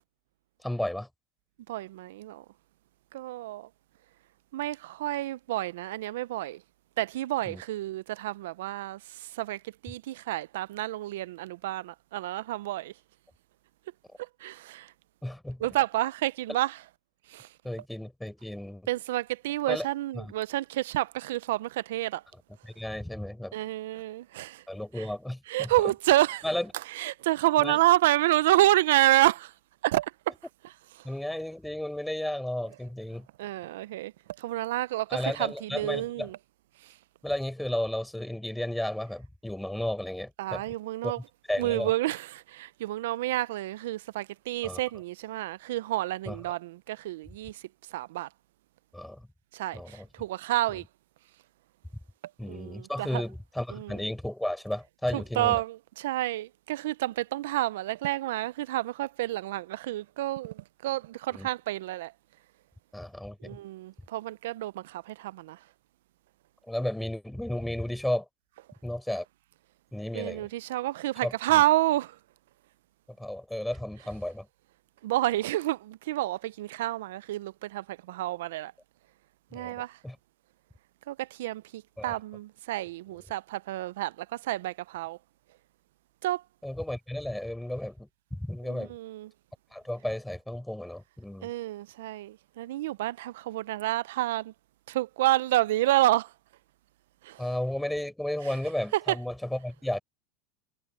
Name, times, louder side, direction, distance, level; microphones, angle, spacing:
voice 1, 0.6-1.1 7.5-7.6 15.2-15.6 17.6-18.9 19.7-19.9 20.1-20.3 22.6-23.5 24.7-25.7 26.4-26.7 27.6-27.8 31.0-33.3 35.1-36.3 37.2-40.7 41.0-41.1 41.5-41.9 44.6-44.8 46.3-46.4 48.9-49.2 49.7-50.1 50.7-50.8 52.4-55.6 61.3-61.5 62.9-63.6 66.7-68.3 68.8-69.2 69.9-70.5 71.2-71.6 73.1-74.5 79.5-80.2 82.0-82.1 83.1-83.2 86.6-88.9 89.7-91.5 97.4-100.0, left 1 dB, 5° left, 4.3 m, -33 dB
voice 2, 1.7-2.4 3.1-3.7 4.5-6.6 7.0-12.9 14.2-14.9 15.6-16.8 17.3-17.5 18.9-22.2 23.5-24.6 25.0-25.1 25.5-26.4 26.9-29.5 29.8-30.1 33.4-34.1 34.4-36.4 36.8-36.9 40.4-41.2 41.6-47.6 47.9-48.3 49.5-50.8 52.5-53.2 53.7-54.0 55.1-62.1 63.4-65.6 70.1-72.2 75.0-78.7 79.5-80.0 81.1-85.2 86.2-86.4 88.7-89.3 91.4-94.5 94.9-96.3 97.2-97.4 98.9-99.2, right 15 dB, 85° right, 0.4 m, -29 dB
supercardioid pair, 120°, 0 cm